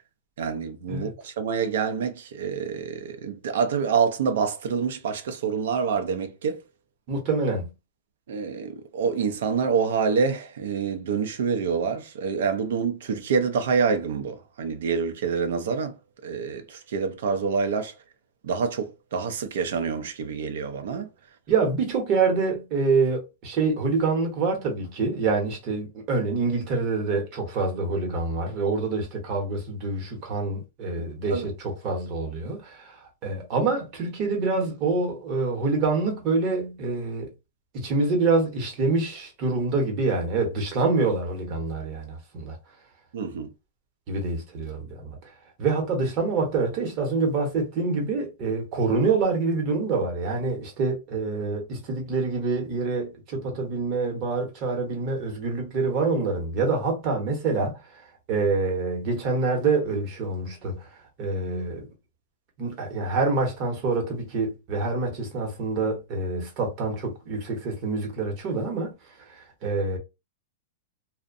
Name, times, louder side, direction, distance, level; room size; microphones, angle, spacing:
voice 1, 0.4-6.6 8.3-15.9 16.2-17.9 18.4-21.1 31.3-31.4 43.1-43.5, right 6 dB, 70° right, 0.5 m, -27 dB
voice 2, 7.1-7.7 21.5-37.3 37.7-42.6 44.1-45.2 45.6-57.7 58.3-60.9 61.2-61.9 62.6-68.9 69.3-70.0, right 3 dB, 35° right, 0.8 m, -26 dB
2.6 x 2.1 x 2.5 m
supercardioid pair, 165°, 0 cm